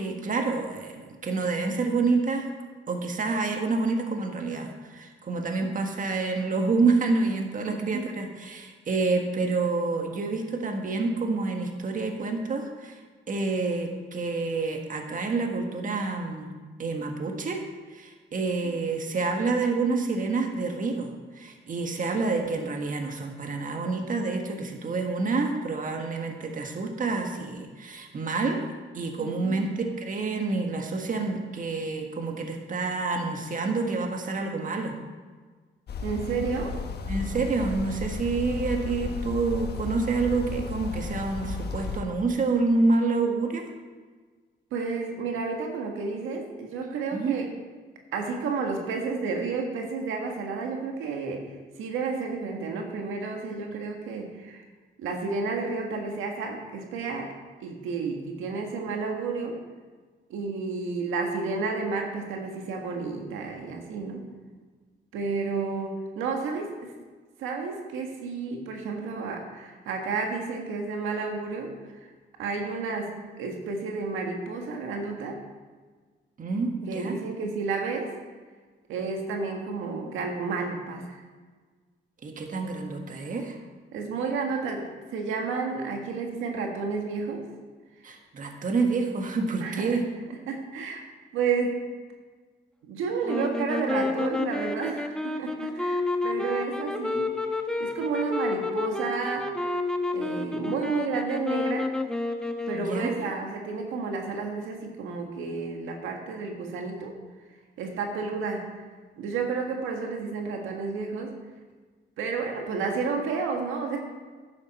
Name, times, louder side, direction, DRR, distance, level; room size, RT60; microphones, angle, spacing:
voice 1, 0.0-2.5 2.9-13.0 13.3-16.5 16.8-17.6 17.9-28.6 28.9-34.9 37.1-43.6 47.1-47.4 76.4-77.1 82.2-83.6 88.0-90.0 102.7-103.3, right 3 dB, 40° right, 3 dB, 1.6 m, -28 dB
voice 2, 7.6-8.0 18.6-18.7 29.2-29.6 36.0-36.8 44.7-47.5 48.1-54.6 55.0-57.3 57.6-59.6 60.3-64.3 65.1-66.9 67.4-71.8 72.4-75.4 76.9-78.2 78.9-81.2 83.9-87.5 89.6-90.0 90.3-91.0 91.3-91.8 92.8-99.7 100.1-101.9 102.7-107.1 107.8-108.7 109.2-111.4 112.2-114.0, right 4 dB, 90° right, 2 dB, 1.7 m, -31 dB
sound 1, 35.9-42.0, left 4 dB, 55° left, 1.1 m, -34 dB
sound 2, 93.2-103.3, left 2 dB, 5° left, 1.0 m, -30 dB
11.5 x 9.7 x 4.3 m, 1.4 s
cardioid pair, 90°, 20 cm